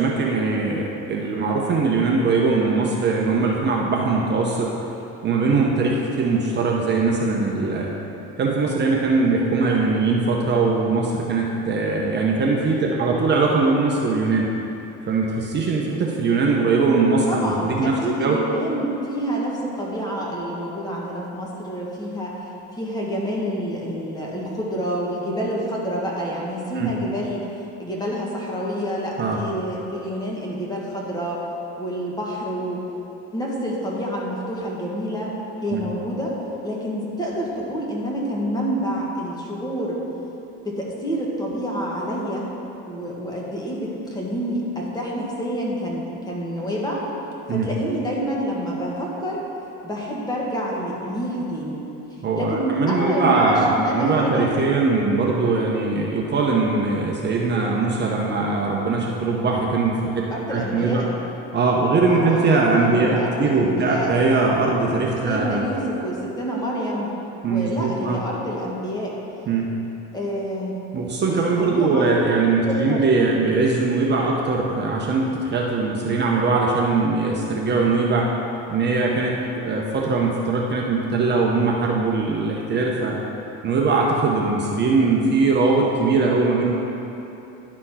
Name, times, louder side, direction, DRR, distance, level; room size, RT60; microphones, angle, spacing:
voice 1, 0.0-4.7 5.2-7.9 8.4-14.5 15.1-18.4 26.8-26.9 29.2-29.4 35.7-35.8 47.5-47.7 52.2-61.1 61.5-65.6 67.4-68.2 69.5-69.7 70.9-78.3 78.7-83.2 83.6-86.7, right 3 dB, 35° right, -1 dB, 0.9 m, -21 dB
voice 2, 17.3-22.3 22.8-27.4 27.8-31.4 31.8-32.8 33.3-35.3 35.6-36.3 36.6-40.0 40.7-42.5 42.9-47.0 47.5-49.4 49.8-51.8 52.4-54.5 60.3-61.1 62.1-64.1 65.2-67.1 67.5-69.1 70.1-70.8 71.3-72.1 72.7-73.0, equal, 15° left, -4 dB, 1.7 m, -28 dB
11.0 x 4.3 x 5.7 m, 3.0 s
supercardioid pair, 110°, 30 cm